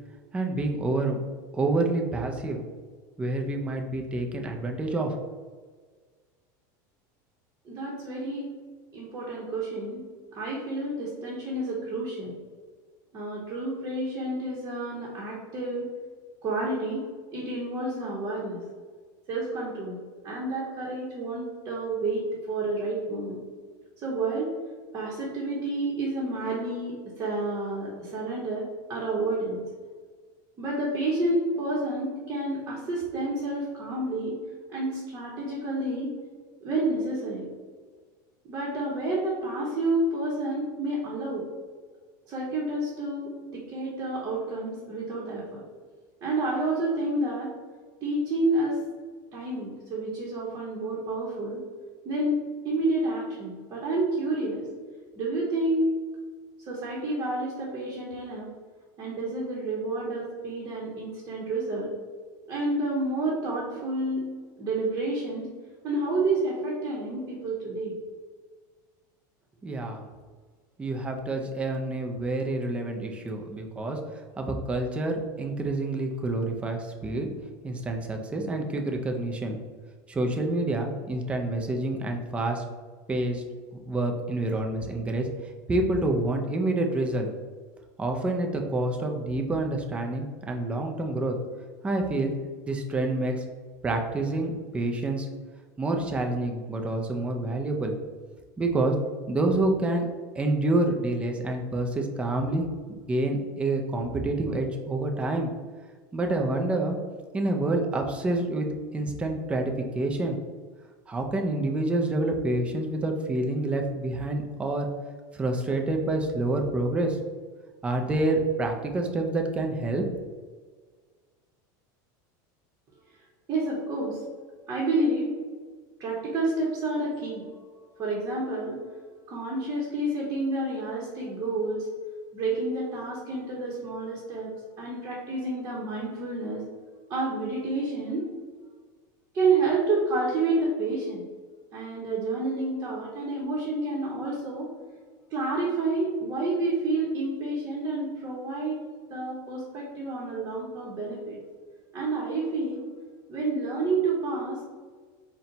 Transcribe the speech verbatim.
and being over overly passive where we might be taken advantage of. That's very important question. I feel this tension is a crucial. Uh, true patient is an active quality. It involves awareness, self-control, and that courage won't uh, wait for a right moment. So while passivity is a merely su- surrender or avoidance, but the patient person can assist themselves calmly and strategically when necessary. But uh, where the passive person may allow circuitous to dictate the outcomes without the effort. And I also think that teaching us timing, so which is often more powerful than immediate action. But I'm curious, do you think society values the patient enough, and does it reward a speed and instant result and uh, more thoughtful deliberations, and how this affecting young people today? Yeah, you have touched on a very relevant issue because our culture increasingly glorifies speed, instant success, and quick recognition. Social media, instant messaging, and fast paced work environments encourage people to want immediate results, often at the cost of deeper understanding and long term growth. I feel this trend makes practicing patience more challenging but also more valuable because those who can endure delays and persist calmly gain a competitive edge over time. But I wonder, in a world obsessed with instant gratification, how can individuals develop patience without feeling left behind or frustrated by slower progress? Are there practical steps that can help? Yes, of course. I believe practical steps are a key. For example, consciously setting the realistic goals, breaking the task into the smaller steps, and practicing the mindfulness or meditation can help to cultivate the patience. And uh, journaling thought and emotion can also clarify why we feel impatient and provide the perspective on the long term benefits. And I feel when learning to pause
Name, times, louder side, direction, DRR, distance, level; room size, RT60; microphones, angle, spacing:
voice 1, 0.3-1.2 1.5-2.6 3.2-5.2 69.6-70.0 70.8-74.0 74.4-77.3 77.6-79.6 80.1-82.6 83.1-83.4 83.9-85.3 85.7-87.3 88.0-91.4 91.8-92.3 92.7-93.4 93.8-95.3 95.8-97.9 98.6-98.9 99.3-100.1 100.4-105.5 106.1-107.0 107.3-108.7 108.9-110.4 111.1-114.9 115.3-117.2 117.8-120.0, right 2 dB, 10° right, 2 dB, 0.4 m, -27 dB
voice 2, 7.6-8.5 8.9-12.3 13.1-15.9 16.4-18.6 19.3-20.0 20.2-23.4 24.0-24.5 24.9-29.6 30.6-34.4 34.7-36.1 36.6-37.5 38.4-41.4 42.3-45.6 46.2-47.5 48.0-48.8 49.3-51.6 52.0-54.7 55.2-55.9 56.7-58.5 59.0-61.9 62.5-64.3 64.6-65.5 65.8-67.9 123.5-124.2 124.7-125.3 126.0-127.5 128.0-128.8 129.3-131.9 132.3-134.5 134.8-136.6 137.1-138.3 139.3-141.2 141.7-144.7 145.3-148.8 149.1-151.4 151.9-152.9 153.3-154.8, right 2 dB, 30° right, -5 dB, 0.9 m, -29 dB
4.2 x 2.2 x 3.8 m, 1.5 s
supercardioid pair, 145°, 11 cm